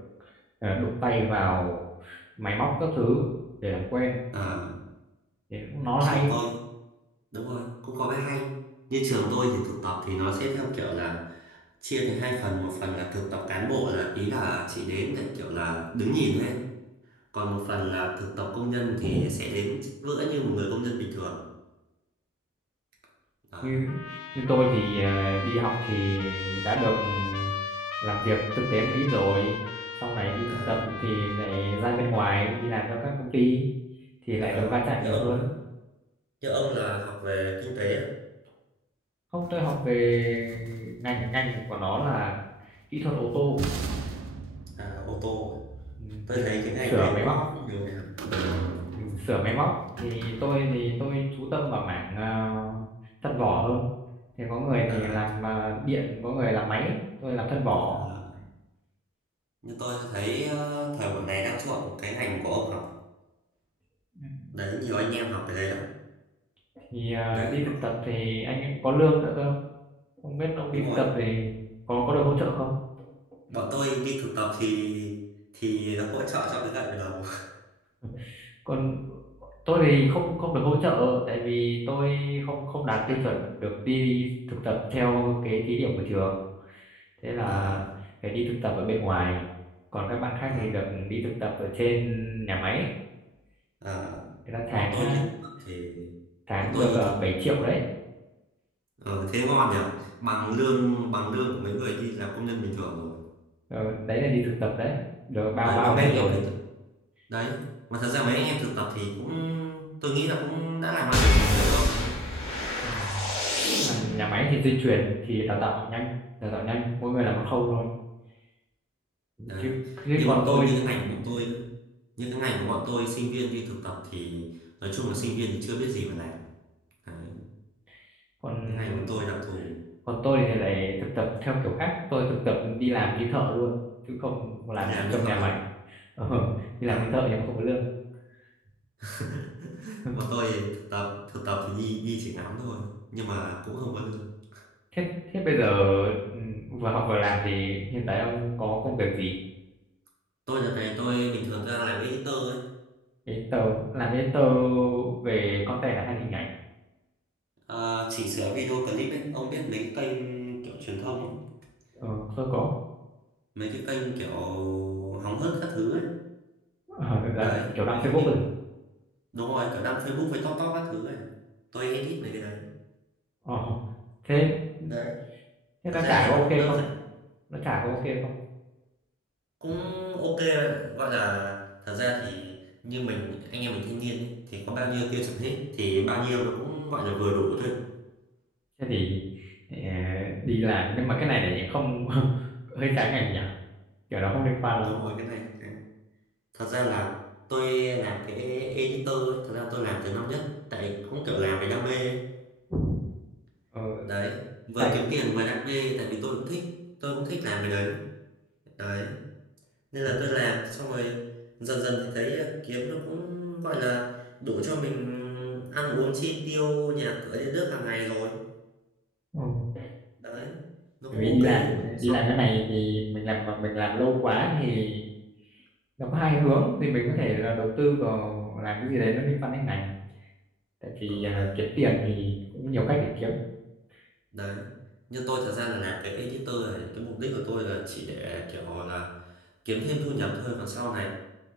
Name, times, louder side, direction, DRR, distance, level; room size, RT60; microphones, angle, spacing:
voice 1, 0.6-3.3 3.6-4.2 5.5-6.4 19.0-19.2 23.6-27.5 28.0-29.6 30.0-33.7 34.3-35.5 39.3-42.3 42.9-43.6 45.1-45.2 46.0-47.4 49.0-52.8 53.2-53.9 54.4-58.0 64.2-64.6 66.9-69.6 70.2-71.6 71.9-72.7 78.0-79.2 79.7-86.4 86.7-87.8 88.2-89.5 89.9-92.9 94.5-95.3 96.5-97.8 103.7-106.4 112.8-113.2 113.8-116.1 116.4-117.9 119.4-120.9 127.9-128.0 128.4-129.2 130.1-133.8 134.1-135.6 135.9-137.9 140.0-140.2 144.9-149.4 153.3-156.5 162.0-162.7 166.9-168.4 173.5-173.8 174.2-174.9 175.8-176.8 177.5-178.3 188.8-193.5 194.1-194.9 202.7-203.0 203.7-204.0 204.8-204.9 219.3-219.9 221.1-225.1 226.0-229.9 230.8-233.4, right 1 dB, 5° right, -4 dB, 0.5 m, -27 dB
voice 2, 4.3-4.8 6.1-6.6 7.3-8.5 8.9-16.6 17.3-19.8 20.0-21.4 23.5-23.8 30.4-30.7 34.4-35.6 36.4-38.1 44.8-45.6 46.3-48.1 51.0-51.1 54.9-55.2 57.9-58.1 59.6-62.8 64.5-65.9 67.3-67.7 70.7-71.0 73.5-75.1 75.5-77.5 83.1-83.2 87.4-87.9 90.5-90.8 93.8-94.3 94.7-95.2 95.6-96.1 96.6-97.0 97.6-97.7 99.0-103.2 105.6-106.4 107.3-107.6 107.9-112.1 114.6-114.7 119.5-119.7 120.2-121.6 122.2-124.5 124.8-126.4 127.1-127.3 128.7-129.8 134.8-135.5 136.9-137.1 139.0-144.3 144.5-144.6 150.5-152.6 157.7-161.4 163.6-166.1 167.4-168.5 169.3-171.3 171.7-172.7 174.9-175.1 175.9-176.9 179.6-182.5 182.8-187.8 194.8-195.8 196.5-197.1 197.5-202.2 204.1-206.7 207.0-208.0 208.8-209.2 209.9-211.2 211.6-214.1 214.4-218.4 220.2-220.6 221.0-221.7 231.1-231.6 234.3-234.7 235.1-239.1 239.7-241.1, right 1 dB, 45° right, -1 dB, 0.8 m, -30 dB
Trumpet, 23.9-33.1, left 6 dB, 85° left, 0.3 m, -35 dB
sound 1, 39.4-41.8 43.0-43.1 43.6-51.0, right 4 dB, 65° right, 0.3 m, -37 dB
sound 2, 111.1-114.4, left 1 dB, 30° left, 0.9 m, -25 dB
3.5 x 3.3 x 3.5 m, 0.95 s
head